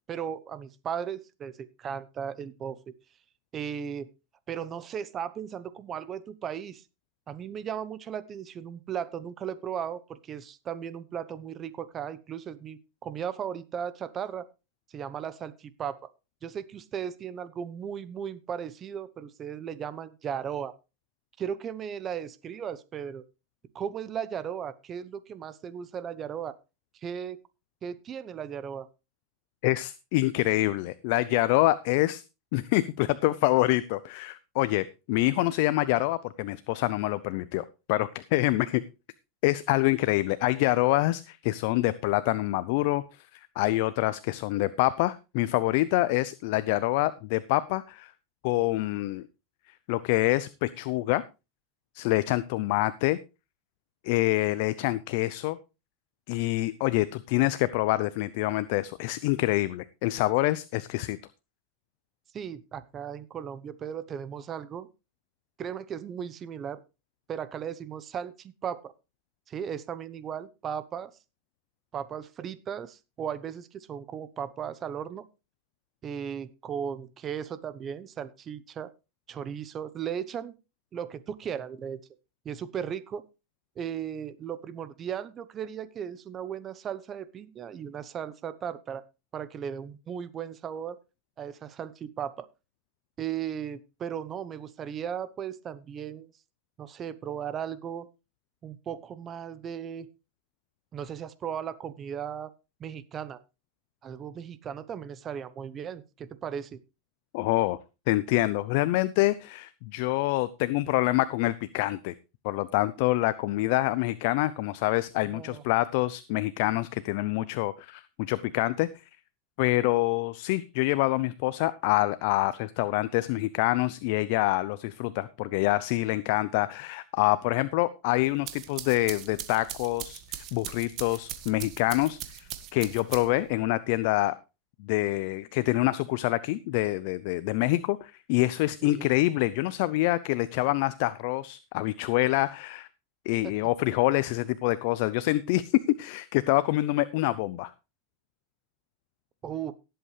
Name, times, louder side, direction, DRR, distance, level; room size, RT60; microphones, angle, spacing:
voice 1, 0.1-2.9 3.5-4.1 4.5-6.8 7.3-14.5 14.9-16.0 16.4-20.7 21.4-23.2 23.7-26.6 27.0-27.4 27.8-28.9 62.3-64.9 65.6-66.8 67.3-68.9 69.5-71.1 71.9-75.2 76.0-78.9 79.3-80.5 80.9-82.0 82.4-83.2 83.8-89.0 89.3-91.0 91.4-92.5 93.2-96.3 96.8-98.1 98.6-100.1 100.9-102.5 102.8-103.4 104.0-106.8 115.3-115.6 138.8-139.1 143.4-143.5 149.4-149.7, right 8 dB, 30° right, 14 dB, 0.9 m, -36 dB
voice 2, 29.6-32.2 32.5-38.8 39.4-43.0 43.6-48.1 48.4-49.2 49.9-51.2 51.9-53.2 54.0-55.6 56.3-61.2 107.3-107.8 108.1-112.1 112.4-118.9 119.6-134.4 134.8-142.9 143.3-147.7, left 18 dB, 65° left, 15 dB, 0.6 m, -26 dB
sound 1, 128.2-133.5, right 12 dB, 50° right, 1.6 m, -40 dB
18.0 x 7.9 x 3.3 m, 0.29 s
supercardioid pair, 120°, 0 cm